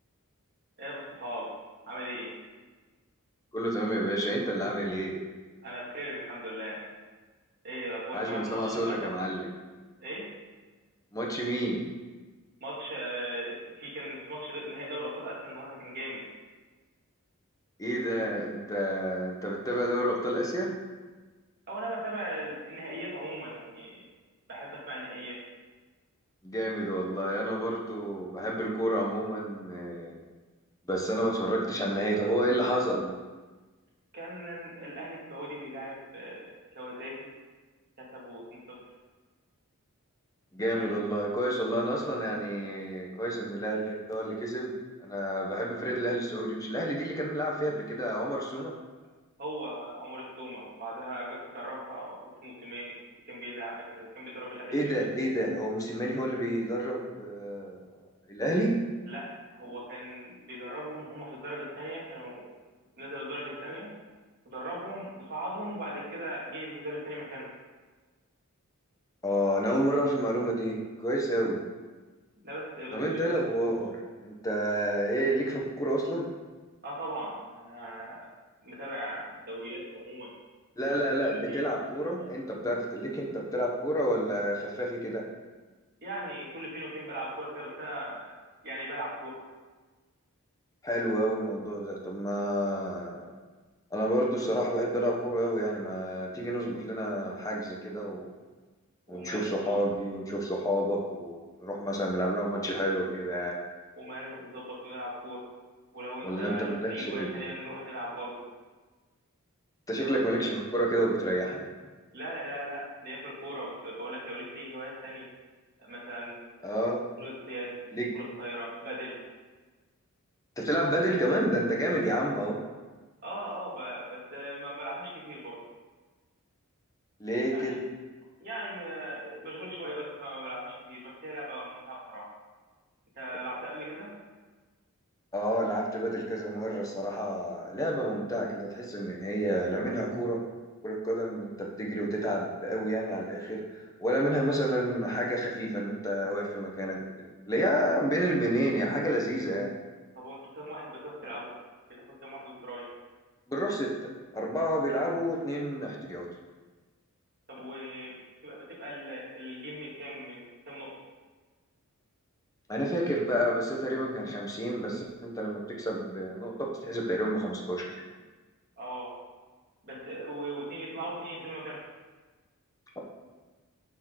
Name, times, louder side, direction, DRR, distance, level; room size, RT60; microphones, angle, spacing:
voice 1, 0.8-1.5 1.9-2.3 5.6-6.8 7.6-9.1 10.0-10.3 12.6-16.2 21.7-24.0 24.5-25.4 34.1-36.5 36.7-37.3 38.0-38.8 40.7-41.0 49.4-52.9 53.3-54.9 59.1-59.3 59.6-62.4 63.0-63.9 64.4-67.5 72.4-73.4 76.8-78.3 78.6-80.3 80.8-81.6 86.0-88.3 88.6-89.4 99.1-99.8 104.0-105.4 105.9-108.4 110.0-110.2 112.1-115.3 115.8-116.7 117.2-117.8 118.1-119.2 123.2-125.6 127.5-127.7 128.4-132.3 133.2-134.1 150.1-151.5 151.9-152.9 157.5-158.1 158.4-160.9 168.8-169.1 169.8-171.8, right 1 dB, 45° right, -6 dB, 2.6 m, -39 dB
voice 2, 3.5-5.2 8.1-9.5 11.1-11.9 17.8-20.8 26.4-30.2 30.9-33.1 40.5-44.7 45.0-48.7 54.7-57.8 58.3-58.7 69.2-71.6 72.9-76.3 80.8-85.2 90.8-93.3 93.9-98.3 99.1-103.6 106.2-107.5 109.9-111.7 116.6-117.0 117.9-118.1 120.6-122.6 127.2-127.8 135.3-140.4 140.8-149.7 153.5-156.3 162.7-168.0, right 1 dB, 15° left, -2 dB, 1.2 m, -30 dB
11.0 x 4.2 x 4.0 m, 1.3 s
head